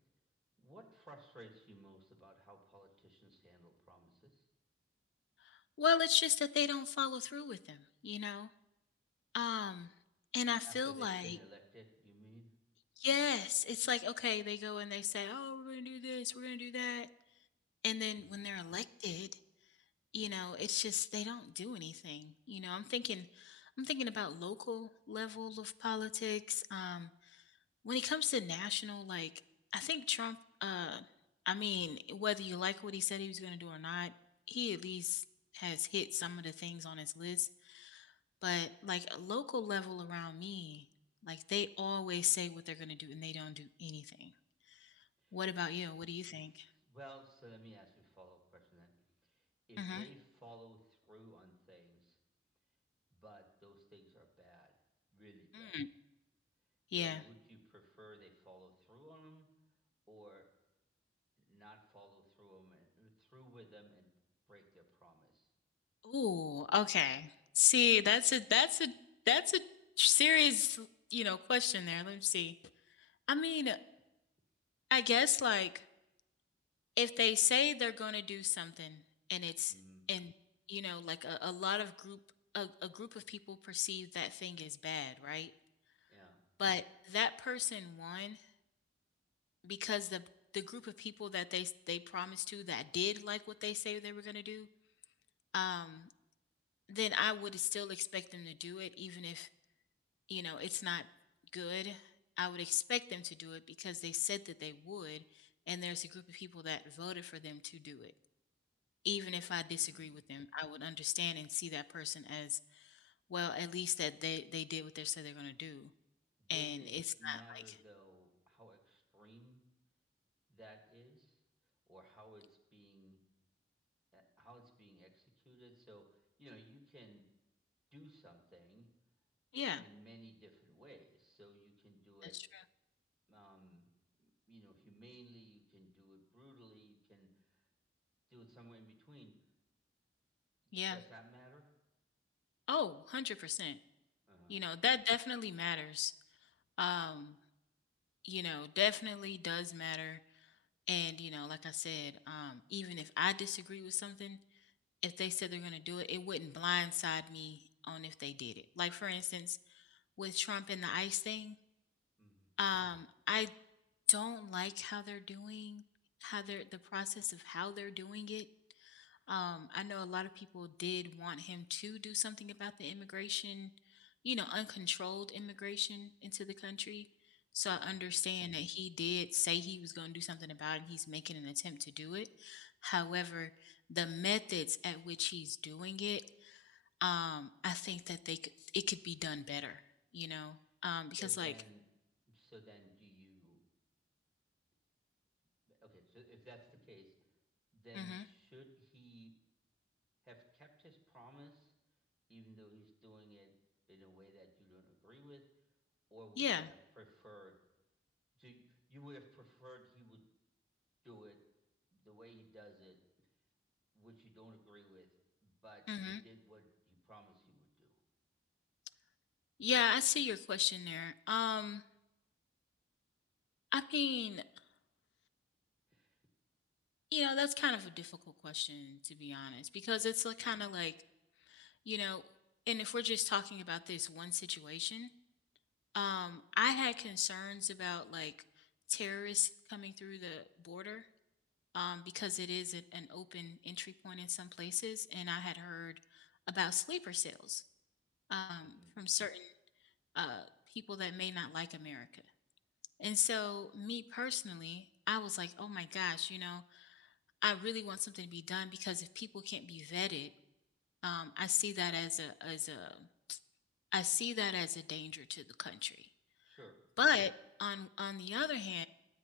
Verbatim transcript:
What frustrates you most about how politicians handle promises? Well, it's just that they don't follow through with them, you know? Um, and I After feel they've been like elected, you mean? yes, it's like, okay, they go and they say, "Oh, we're gonna do this, we're gonna do that." And then when they're elected, you know, it's just they don't do anything. You know, I'm thinking I'm thinking about local level of politics. Um, when it comes to national, like I think Trump, uh, I mean, whether you like what he said he was gonna do or not, he at least has hit some of the things on his list. But like a local level around me, like they always say what they're gonna do and they don't do anything. What about you? What do you think? Well, so let me ask you a follow-up question then. If Mhm. they follow through on things, but those things are bad, really bad, Mm. Yeah. then would you prefer they follow through on them or not follow through 'em and through with them and break their promise? Ooh, okay. See, that's a that's a that's a serious, you know, question there. Let me see. I mean, I guess like if they say they're going to do something and it's Mhm. and you know like a, a lot of group a, a group of people perceive that thing as bad, right? Yeah. But that person won because the the group of people that they they promised to that did like what they say they were going to do, um then I would still expect them to do it even if, you know, it's not good. I would expect them to do it because they said that they would and there's a group of people that voted for them to do it. Even if I disagree with them, I would understand and see that person as, well, at least that they they did what they said they're gonna do, and Wouldn't it it's not matter like though how extreme that is or how it's being uh, how it's being executed? So, you know, you can do something yeah, in many different ways. So you can do it, that's true. um, you know, humanely. You can do it brutally. You can do it somewhere in between. Yeah. Does that matter? Oh, one hundred percent. Uh huh. You know, that definitely matters. Um, you know, definitely does matter, and, you know, like I said, um, even if I disagree with something, if they said they're gonna do it, it wouldn't blindside me on if they did it. Like, for instance, with Trump and the ICE thing, Hmm. Um, I don't like how they're doing how they're the process of how they're doing it. Um, I know a lot of people did want him to do something about the immigration, you know, uncontrolled immigration into the country. So I understand that he did say he was going to do something about it. He's making an attempt to do it. However, the methods at which he's doing it, um, I think that they could it could be done better, you know. Um, So because like then, so then, do you? Okay, so if that's the case, then mhm. should he have kept his promise, even though he's doing it in a way that you don't agree with, or would you Yeah. have preferred to? You would have preferred he would do it the way he does it, which you don't agree with, but he Mhm. did what he promised he would do. Yeah, I see your question there. Um, I mean, you know, that's kind of a difficult question to be honest, because it's like kind of like, you know, and if we're just talking about this one situation, um, I had concerns about like terrorists coming through the border, um, because it is an an open entry point in some places, and I had heard about sleeper cells, um, Hmm. from certain uh, people that may not like America. And so, me personally, I was like, oh my gosh, you know, I really want something to be done because if people can't be vetted, um, I see that as a as a I see that as a danger to the country. Sure. But on on the other hand,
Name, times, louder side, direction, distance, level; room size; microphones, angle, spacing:
voice 1, 0.6-4.4 10.6-12.5 18.2-18.3 45.2-45.4 45.7-45.9 46.3-48.9 49.2-52.2 53.1-54.7 55.1-55.8 56.9-59.5 60.1-60.5 61.5-64.1 64.5-65.5 79.7-80.0 86.1-86.4 109.8-110.2 116.4-116.9 117.2-119.6 120.5-121.4 121.9-123.2 124.1-127.2 127.9-128.9 129.7-132.4 133.3-133.9 134.2-137.3 138.3-139.3 140.7-141.7 144.3-144.6 162.2-162.5 177.9-178.1 191.2-191.8 192.3-193.6 195.7-197.1 197.7-199.3 200.2-201.7 202.3-203.5 203.9-205.4 206.1-207.6 208.4-210.2 211.0-211.4 211.9-213.0 213.9-215.1 215.4-217.9 225.9-226.2 230.4-230.6 248.6-248.9 266.4-266.8, right 1 dB, 5° right, 1.7 m, -59 dB
voice 2, 5.4-8.5 9.3-9.9 10.3-11.4 13.0-17.1 17.8-19.3 20.1-27.4 27.8-29.3 29.7-31.1 31.5-34.1 34.5-35.2 35.5-38.1 38.4-40.9 41.2-44.3 44.7-44.9 45.3-46.7 49.8-50.1 55.5-55.9 56.9-57.2 66.0-68.9 69.3-69.6 70.0-72.5 73.0-73.8 74.9-75.9 77.0-79.0 79.3-79.7 80.1-80.3 80.7-82.2 82.5-85.5 86.6-88.5 89.6-90.2 90.5-94.7 95.5-96.1 96.9-99.5 100.3-101.1 101.5-102.1 102.4-108.1 109.0-113.0 113.3-115.9 116.5-117.7 129.5-129.8 132.2-132.6 140.7-141.0 142.7-143.8 144.5-146.1 146.8-147.4 148.2-150.2 150.9-154.4 155.0-159.9 160.2-161.6 162.6-163.5 164.1-165.8 166.2-168.5 168.8-177.1 177.5-186.7 187.0-189.8 190.1-191.5 197.9-198.2 206.4-206.7 215.9-216.2 219.6-221.8 223.7-224.4 227.1-228.2 228.4-230.9 231.5-232.2 232.7-235.1 235.9-238.3 238.9-241.1 241.7-247.6 248.3-249.5 250.1-252.2 253.0-257.1 257.4-260.3 261.0-263.4 263.9-266.1 267.0-267.3 267.6-268.9, left 9 dB, 85° left, 0.3 m, -37 dB
23.0 x 8.8 x 3.1 m
head